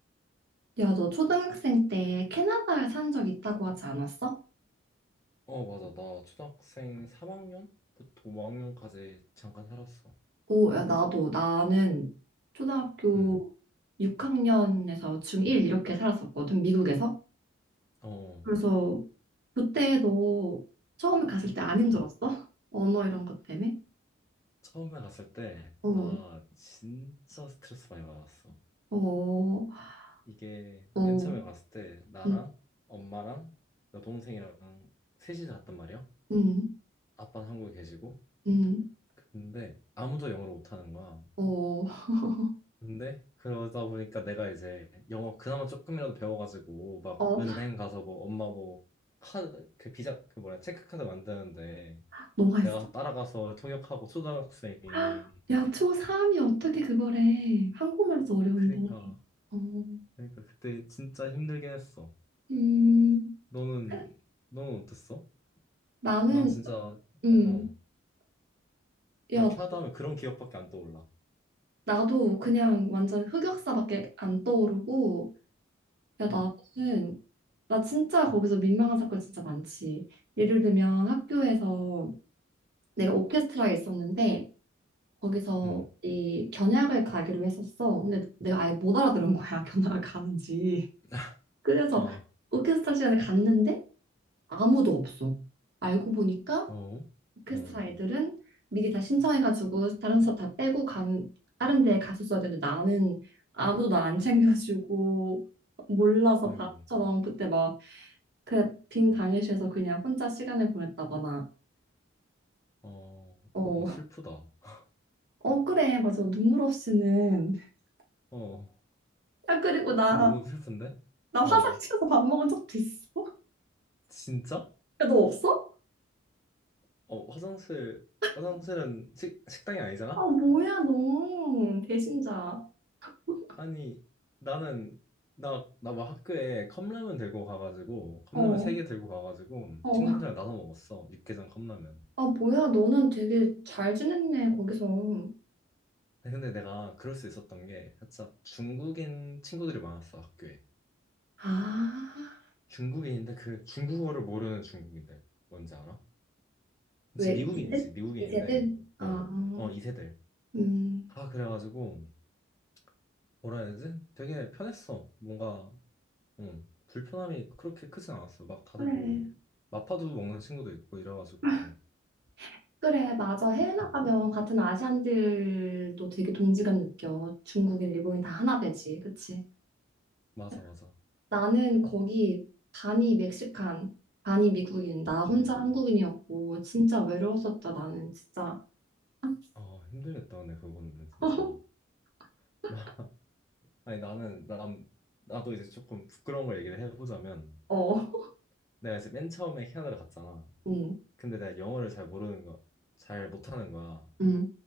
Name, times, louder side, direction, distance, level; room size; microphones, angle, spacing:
voice 1, 0.8-4.4 10.5-12.1 12.5-13.4 14.0-17.2 18.4-19.0 19.6-20.6 21.0-22.4 22.7-23.8 25.8-26.2 28.9-30.1 31.0-31.4 32.2-32.4 36.3-36.8 38.4-38.9 41.4-42.6 47.2-47.6 52.1-52.7 54.9-55.2 55.5-58.9 59.5-60.0 62.5-63.3 63.9-64.0 66.0-66.5 67.2-67.7 69.3-69.5 71.9-75.3 76.2-76.5 76.8-77.2 77.7-80.0 80.4-82.1 83.0-84.4 85.2-90.9 91.6-92.2 92.5-93.8 94.5-95.4 95.8-96.7 97.5-98.4 98.7-101.3 101.6-103.2 103.6-105.4 105.9-108.1 108.5-111.5 113.5-114.0 115.4-117.6 119.5-120.3 121.3-121.7 122.0-123.3 125.0-125.7 130.2-132.7 133.3-133.4 138.3-138.7 139.8-140.2 142.2-145.3 151.4-152.3 157.2-157.4 157.7-157.8 158.2-158.7 159.0-159.7 160.5-161.1 168.8-169.3 171.4-171.7 172.4-172.5 172.8-179.4 181.3-182.5 182.7-183.9 184.2-188.1 188.4-188.6 189.2-189.4 191.2-191.6 192.6-192.7 197.7-198.3 200.7-200.9 204.2-204.5, right 1 dB, 50° right, 1.0 m, -27 dB
voice 2, 5.5-7.7 8.0-10.1 13.1-13.3 18.0-18.4 21.7-21.8 24.7-28.5 30.3-32.5 32.9-33.5 33.9-34.9 35.2-36.0 37.2-38.2 39.3-41.3 42.8-48.8 49.2-52.0 52.6-55.3 58.6-59.1 60.2-62.1 63.5-64.1 64.5-65.2 66.3-67.0 67.5-67.7 69.3-71.0 76.3-76.5 85.6-85.8 91.1-91.3 92.0-92.2 96.7-97.1 97.5-97.7 106.4-106.8 112.8-113.3 113.8-114.8 118.3-118.7 120.1-121.0 121.4-121.7 124.1-124.7 127.1-128.0 128.4-130.2 133.6-134.0 134.4-135.0 135.4-142.0 146.2-150.6 152.7-155.2 155.5-156.0 157.1-158.6 159.0-159.2 159.6-160.1 161.1-162.1 163.4-165.8 166.4-166.6 166.9-169.2 169.7-171.7 173.6-173.8 180.4-180.9 185.3-185.5 189.6-191.1 191.4-191.5 192.7-193.1 193.9-194.8 195.3-197.5 198.8-200.5 201.2-202.6 203.0-204.1, left 1 dB, 15° left, 0.5 m, -39 dB
3.3 x 2.1 x 2.8 m
head